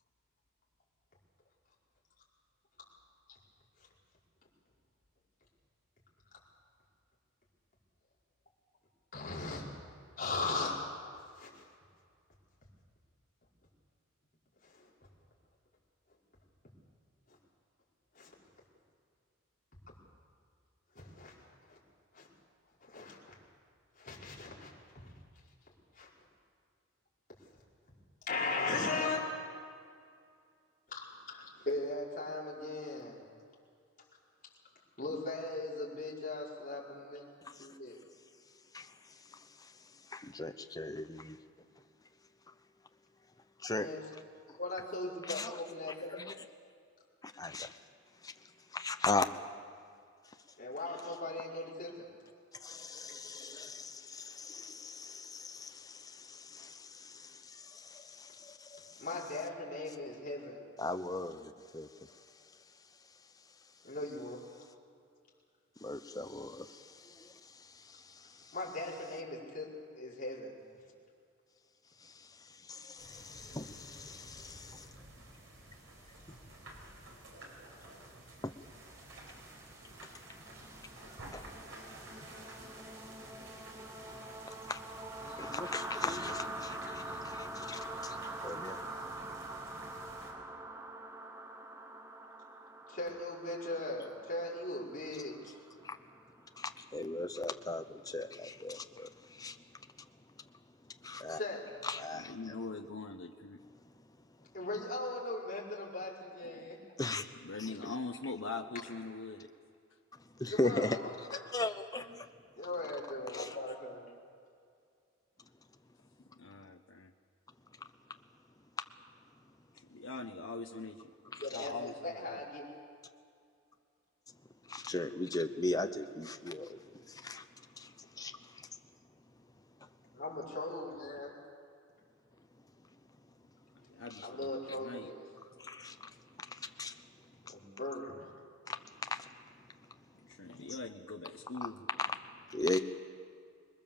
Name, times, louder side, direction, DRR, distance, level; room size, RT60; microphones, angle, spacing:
voice 1, 9.1-9.7 10.2-10.8 11.3-11.7 14.6-14.9 17.3-17.4 18.1-18.3 20.9-21.8 22.1-22.3 22.8-23.4 24.0-25.1 25.9-26.1 28.3-29.2 30.9-33.2 35.0-37.2 37.6-38.0 43.7-44.1 44.5-46.2 50.6-52.0 59.0-60.6 63.8-64.4 68.5-70.5 92.9-95.5 101.3-101.7 104.5-106.8 107.7-107.9 110.5-111.1 111.9-112.1 112.5-114.1 121.4-122.6 130.1-131.3 134.2-135.2 137.5-138.3, left 2 dB, 40° left, -4 dB, 5.0 m, -39 dB
voice 2, 39.3-39.7 40.1-41.4 43.6-43.9 45.2-45.6 46.1-46.3 47.2-47.8 48.2-48.3 48.7-49.3 52.6-59.0 60.8-61.9 65.8-68.5 72.0-74.9 78.4-78.5 81.3-81.4 84.5-84.8 85.3-88.2 88.4-88.8 95.8-96.0 96.6-99.6 101.0-101.4 101.8-102.3 107.0-107.3 107.6-107.7 110.4-111.0 111.5-112.3 113.3-113.6 121.3-121.7 124.7-127.4 127.8-128.7 134.1-134.3 135.6-136.0 136.3-136.9 138.7-138.8 139.0-139.3 141.6-141.7 142.0-142.1 142.5-142.8, left 2 dB, 20° left, 8 dB, 0.8 m, -39 dB
sound 1, 73.0-90.3, right 1 dB, 75° right, 5.1 m, -52 dB
crg horrorvoice, 78.8-96.6, right 2 dB, 15° right, 0.9 m, -46 dB
voice 3, 102.3-103.6 106.6-106.7 107.4-109.5 116.3-117.1 119.7-121.1 121.5-122.4 133.9-135.1 140.2-141.8, left 3 dB, 80° left, 4 dB, 0.9 m, -43 dB
26.0 x 21.5 x 7.3 m, 2.3 s
head